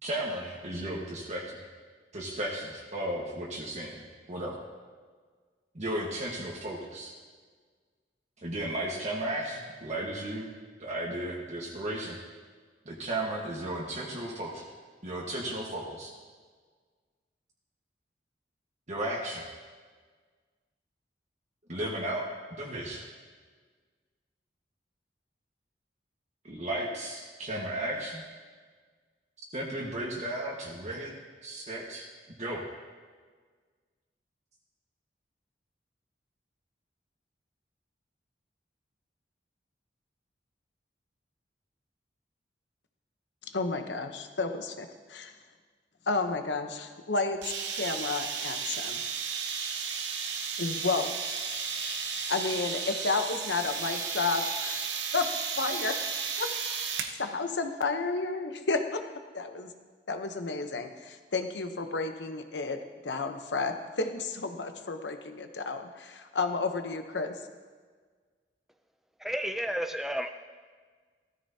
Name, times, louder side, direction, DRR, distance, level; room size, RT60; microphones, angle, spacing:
voice 1, 0.0-1.6 2.1-4.6 5.7-7.1 8.4-10.5 10.8-12.2 12.8-14.6 15.0-16.1 18.9-19.5 21.7-22.2 22.6-23.1 26.4-28.2 29.5-31.1 31.4-32.1 32.4-32.6, right 1 dB, 40° right, -4 dB, 1.5 m, -34 dB
voice 2, 43.5-45.3 46.1-49.0 50.6-51.1 52.3-54.8 55.1-56.0 56.4-56.5 57.2-59.0 59.3-59.7 60.1-67.4, left 3 dB, 80° left, 7 dB, 0.9 m, -32 dB
sound 1, 47.4-57.2, right 6 dB, 85° right, 0.9 m, -34 dB
voice 3, 69.2-70.4, equal, ahead, 7 dB, 0.4 m, -32 dB
16.0 x 13.5 x 2.8 m, 1.5 s
head